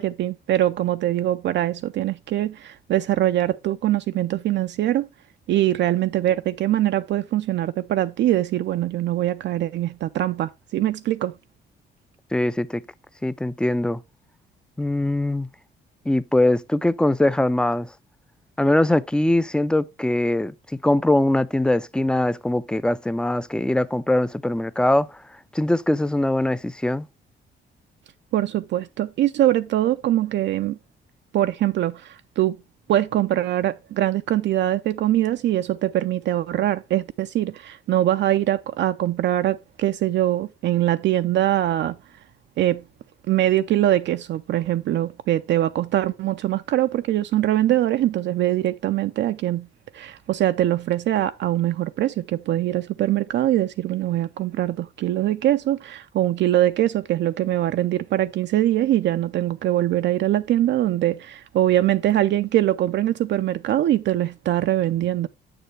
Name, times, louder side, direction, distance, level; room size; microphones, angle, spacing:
voice 1, 0.0-5.1 5.5-11.3 28.3-30.8 31.3-32.6 32.9-42.0 42.6-42.8 43.3-49.7 49.9-65.3, right 13 dB, 65° right, 0.4 m, -22 dB
voice 2, 12.3-12.8 13.2-14.0 14.8-15.5 16.1-17.9 18.6-25.2 25.5-27.1, left 1 dB, 5° left, 0.4 m, -22 dB
7.0 x 6.8 x 3.2 m
cardioid pair, 90°, 20 cm